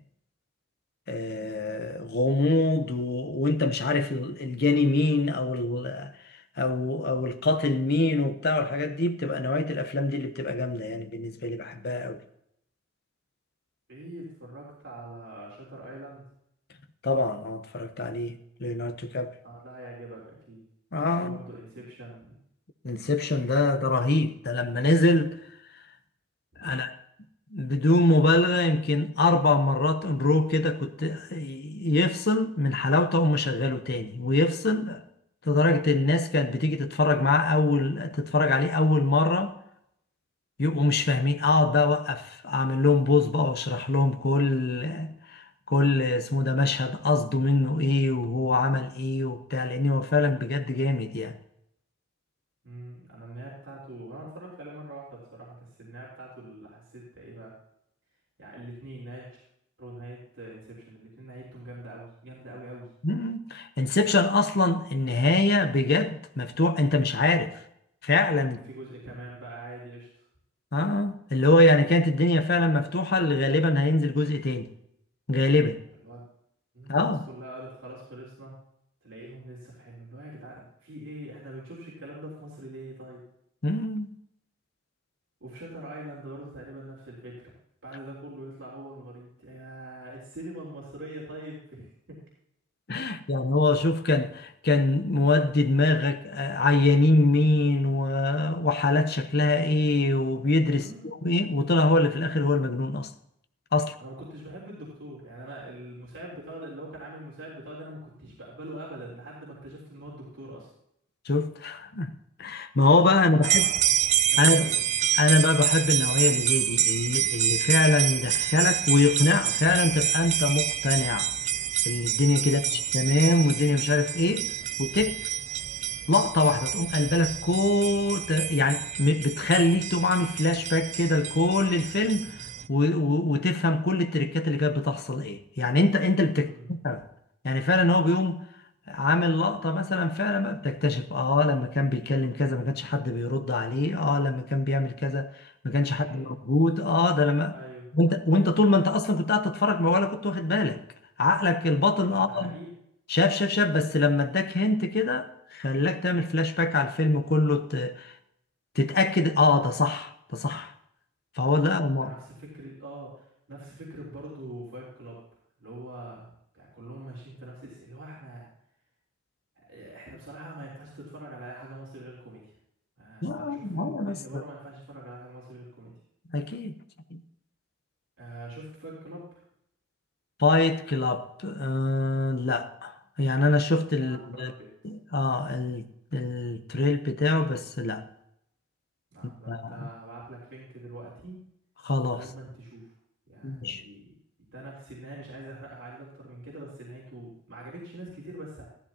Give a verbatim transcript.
آه، غموض و... وانت مش عارف ال- الجاني مين او ال... او او القاتل مين وبتاع، والحاجات دي بتبقى نوعية الافلام دي اللي بتبقى جامدة يعني، بالنسبة لي بحبها قوي. ايه، اتفرجت على شاتر ايلاند؟ طبعا انا اتفرجت عليه، ليوناردو كابري. اه لا، هيعجبك اكيد. في اه، برضه انسبشن. انسبشن ده ده رهيب، ده لما نزل انا بدون مبالغة يمكن اربع مرات ان رو كده كنت يفصل من حلاوته اقوم مشغله تاني ويفصل، لدرجة الناس كانت بتيجي تتفرج معاه اول تتفرج عليه اول مرة يبقوا مش فاهمين، اقعد بقى اوقف اعمل لهم بوز بقى واشرح لهم كل كل اسمه ده مشهد قصده منه ايه وهو عمل ايه وبتاع، لان هو فعلا بجد جامد يعني. امم انا النهايه بتاعته انا اتفرجت عليه مره واحده بصراحه، بس النهايه بتاعته اللي حسيت ايه بقى. يعني الاتنين، نهايه شاتر ونهايه انسبشن، الاتنين نهايتهم جامده قوي، جامده قوي قوي. انسبشن اصلا النهاية بجد مفتوح، انت مش عارف فعلا. وفي جزء كمان بقى عادي قشطه. اه، اللي هو يعني كانت الدنيا فعلا مفتوحة، اللي غالبا هينزل جزء تاني غالبا. اللي هو مم، الناس اه، كلها قالت خلاص خلصنا، تلاقيهم لسه في حلم، اللي هو يا جدعان في ايه، احنا ما بنشوفش الكلام ده في مصر ليه طيب. مم. وفي شاتر ايلاند برضه تقريبا نفس الفكره، بعد ده كله يطلع هو المريض، يا السينما المصريه طيب. يعني هو شوف كان كان مودي دماغك آه، عيانين مين و- وحالات شكلها ايه وبيدرس مم. فيهم ايه، وطلع هو اللي في الاخر هو المجنون اصلا اصلا. انا ما كنتش بحب الدكتور، يعني انا المساعد بتاعه ده اللي هو كان عامل مساعد بتاعه ده، انا ما كنتش بقبله ابدا لحد ما اكتشفت ان هو الدكتور اصلا. شفت؟ ما هو بقى انا بحب، انا انا بقى بحب النوعيه اللي زي دي، اللي, اللي فعلا يدخلك ويقنع فعلا تبقى انت مقتنع ان الدنيا كده مش تمام والدنيا مش عارف ايه، وتك لقطه واحده تقوم قلبلك كل يعني م- بتخليك تقوم عامل فلاش باك كده لكل الفيلم و... و... وتفهم كل التريكات اللي كانت بتحصل ايه، يعني انت انت اللي مم. بتكتشفها. يعني فعلا هو بيقوم عامل لقطة مثلا فعلا بقى بتكتشف، اه لما كان بيتكلم كذا ما كانش حد بيرد عليه، اه لما كان بيعمل كذا ما كانش حد موجود، اه ده لما ايوه، وانت وانت طول ما انت اصلا كنت قاعد تتفرج ما ولا كنت واخد بالك، عقلك الباطن ده اه حقيقي. شاف شاف شاف، بس لما اداك هنت كده خلاك تعمل فلاش باك على الفيلم كله، ت- تتأكد اه ده صح ده صح. فهو ده ده الم- نفس فكرة اه نفس فكرة برضو فايت كلاب، اللي هو يعني كلهم ماشيين في نفس الس... اللي هو احنا احنا بصراحة ما ينفعش تتفرج على اي حاجة مصري غير كوميديا. آه، لا، شوف فيلم هو كوميديا بس بره، ما ينفعش تتفرج على حاجة مصري غير كوميديا. اكيد. آه، شفت فايت كلاب؟ فايت كلاب آه لا، يعني انا شفت يا ال نهار ابيض. اه ال- التريل بتاعه بس لا. لا ده انت هبعت لك لينك دلوقتي، خلاص. لازم تشوفه ماشي. يعني. ده نفس النهاية، مش عايز احرقها عليك اكتر من كده، بس نهايته ما عجبتش ناس كتير، بس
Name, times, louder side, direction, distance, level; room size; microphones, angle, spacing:
voice 1, 1.1-6.1 6.6-12.2 17.0-19.4 20.9-21.4 22.8-25.3 26.6-26.9 27.5-35.0 35.4-39.5 40.6-51.4 63.0-67.6 68.0-68.6 70.7-74.7 75.3-75.8 76.9-77.2 83.6-84.2 92.9-103.1 103.7-103.9 111.3-112.1 112.4-113.7 114.4-114.7 115.2-121.3 121.8-124.5 124.8-125.2 126.1-132.3 132.7-137.0 137.4-138.4 138.9-145.3 145.6-147.5 147.9-150.8 151.2-152.5 153.1-158.1 158.8-160.7 161.4-162.1 173.2-174.4 176.3-176.7 177.1-177.2 180.4-184.5 184.8-185.9 186.1-188.0 189.2-189.9 191.8-192.2 193.4-193.8, left 2 dB, 55° left, 0.8 m, -24 dB
voice 2, 13.9-16.2 19.4-20.6 21.2-22.3 26.6-26.7 52.6-57.5 58.4-59.4 59.8-62.9 68.5-70.2 76.0-76.2 76.7-78.6 79.0-83.2 85.4-87.5 87.8-92.2 93.2-93.3 100.7-101.1 104.0-110.7 113.3-113.7 114.1-114.8 122.4-122.7 136.3-136.7 145.9-146.3 147.5-147.9 152.1-152.7 162.0-165.2 165.6-168.5 169.7-172.6 173.0-175.9 178.2-179.4 184.0-184.7 189.1-191.4 192.2-192.9 193.3-198.7, right 1 dB, 70° right, 3.5 m, -43 dB
sound 1, 113.4-132.7, right 10 dB, 35° right, 0.4 m, -27 dB
15.0 x 13.5 x 2.9 m
head